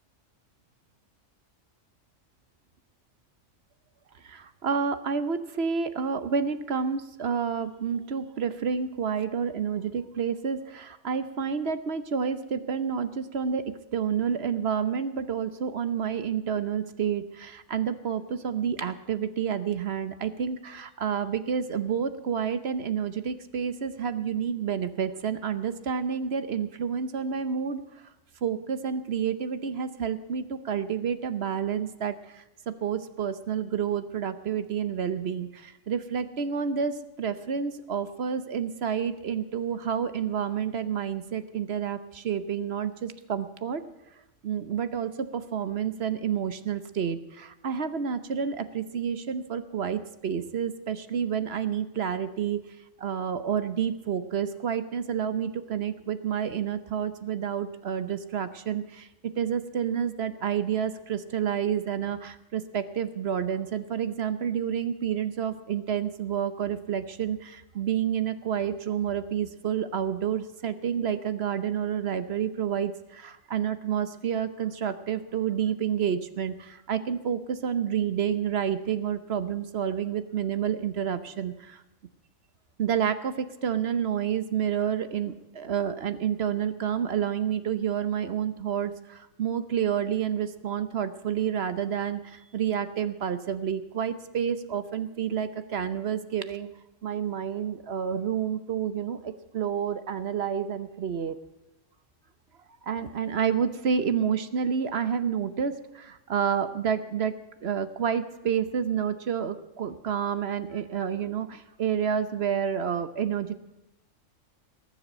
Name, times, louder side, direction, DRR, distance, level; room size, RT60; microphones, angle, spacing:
voice 1, 4.2-27.8 28.4-43.8 44.4-52.6 53.0-81.8 82.8-96.7 97.0-101.4 102.8-107.3 107.6-113.5, right 7 dB, 55° right, 12 dB, 1.0 m, -29 dB
19.0 x 7.4 x 8.1 m, 0.94 s
omnidirectional pair, 1.4 m